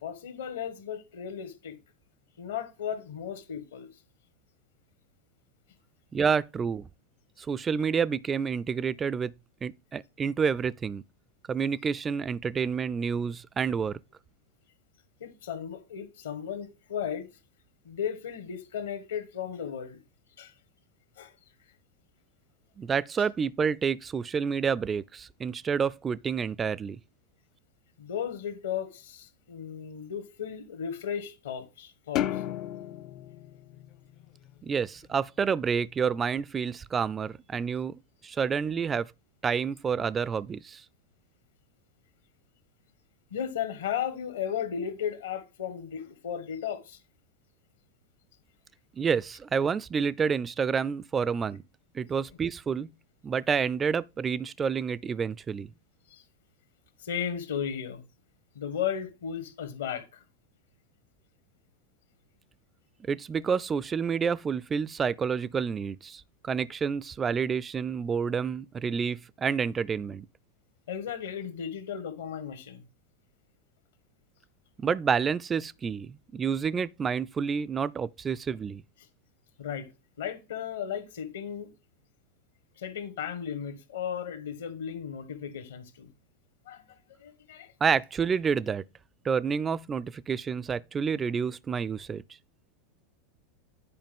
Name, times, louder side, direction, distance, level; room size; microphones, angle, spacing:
voice 1, 0.0-1.8 2.4-3.9 15.2-17.3 17.8-20.0 20.4-20.5 21.2-21.3 28.0-32.4 43.3-47.0 56.1-56.2 57.0-58.0 58.5-60.2 70.9-72.8 79.6-79.9 80.2-81.7 82.8-86.1 86.7-86.8 87.2-87.7, left 8 dB, 65° left, 1.3 m, -35 dB
voice 2, 6.1-6.9 7.4-9.3 9.6-11.0 11.5-14.0 22.8-27.0 34.6-39.1 39.4-40.8 49.0-51.6 51.9-52.9 53.2-55.7 63.0-70.3 74.8-78.8 87.8-88.8 89.2-92.2, right 6 dB, 20° right, 0.3 m, -29 dB
sound 1, 32.1-34.7, left 12 dB, 40° left, 0.5 m, -33 dB
9.6 x 5.0 x 3.6 m
figure-of-eight pair, 85°, 0 cm